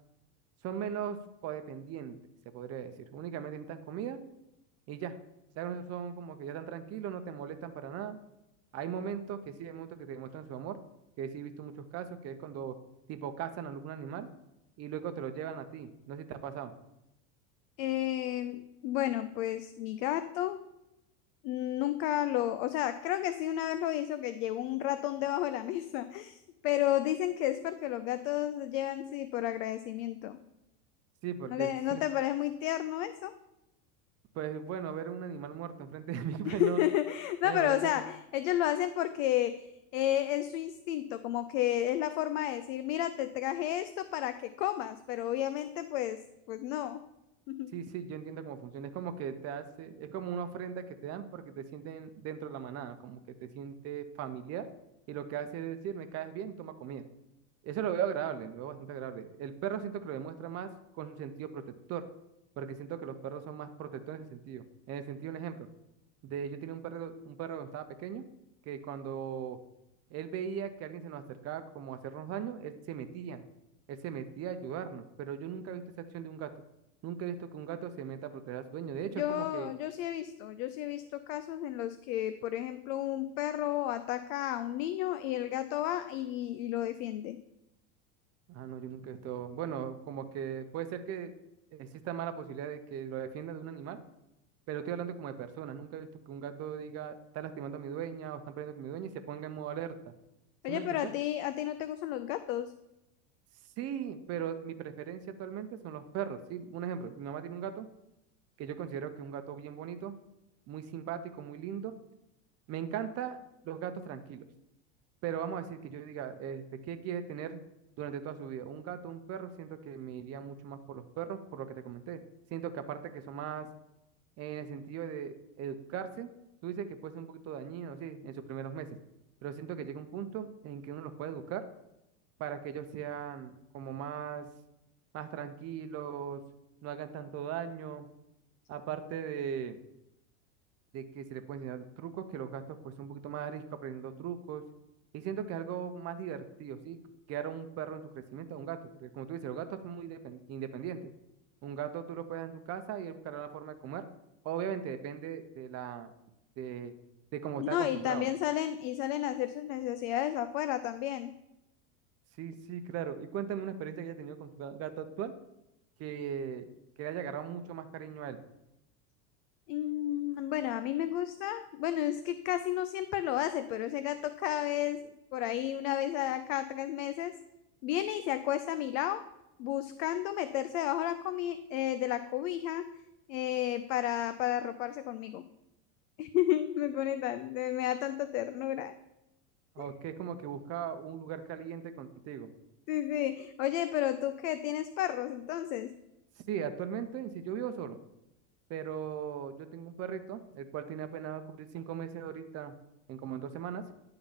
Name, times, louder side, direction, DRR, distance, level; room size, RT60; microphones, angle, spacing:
voice 1, 0.6-1.2 1.4-2.2 2.5-4.2 4.9-5.2 5.6-8.2 8.7-10.8 11.2-12.8 13.1-14.3 14.8-16.7 31.2-32.0 34.3-36.8 37.4-38.1 47.7-54.7 55.1-57.0 57.6-62.1 62.6-65.7 66.2-68.2 68.7-69.6 70.1-73.4 73.9-76.5 77.0-79.7 88.5-91.3 91.7-94.0 94.7-100.1 100.7-101.1 103.8-107.9 108.6-110.1 110.7-111.9 112.7-114.4 115.2-117.6 118.0-122.2 122.5-123.7 124.4-126.3 126.6-129.0 129.4-131.6 132.4-134.5 135.1-136.4 136.8-138.1 138.7-139.8 140.9-144.7 145.1-147.0 147.3-151.1 151.6-154.0 154.4-156.1 156.6-156.9 157.3-158.3 162.4-165.3 166.0-166.7 167.0-168.4 189.7-192.5 196.5-198.0 198.7-202.7 203.1-203.8, right 8 dB, 35° right, 9 dB, 0.8 m, -39 dB
voice 2, 17.8-20.7 21.4-30.4 31.5-33.4 36.5-46.2 46.5-47.0 47.5-47.7 79.2-87.4 100.6-102.7 157.6-161.4 169.7-177.4 177.8-179.3 179.6-183.0 183.3-185.5 186.2-189.0 189.8-189.9 192.9-196.0, left 13 dB, 60° left, 12 dB, 0.6 m, -32 dB
10.5 x 3.9 x 7.1 m, 0.90 s
supercardioid pair, 135°, 42 cm